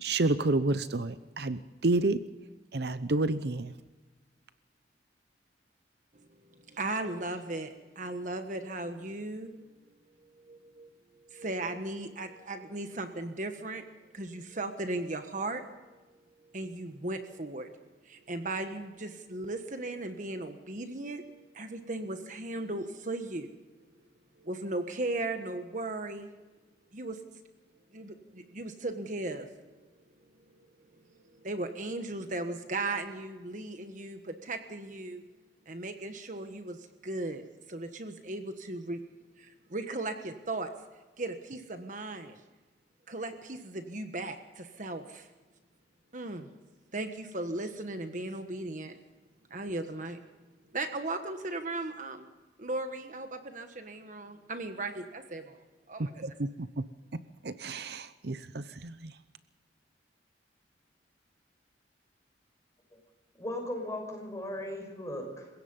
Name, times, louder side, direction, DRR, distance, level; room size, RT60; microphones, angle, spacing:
voice 1, 0.0-2.2 2.7-3.7 56.2-56.7 57.4-59.1, right 2 dB, 60° right, 13 dB, 0.7 m, -30 dB
voice 2, 6.1-9.6 10.2-15.9 16.4-17.7 18.0-23.5 24.4-26.3 26.9-27.2 27.9-29.8 30.5-30.7 31.1-35.2 35.7-37.4 37.7-39.0 39.4-40.7 41.2-42.4 43.1-45.3 46.1-46.5 46.9-49.0 49.5-50.2 50.7-52.3 52.6-56.3, right 2 dB, 45° right, 7 dB, 1.4 m, -37 dB
voice 3, 63.4-65.5, left 1 dB, 15° left, 2 dB, 5.9 m, -37 dB
29.0 x 16.5 x 5.5 m, 1.2 s
head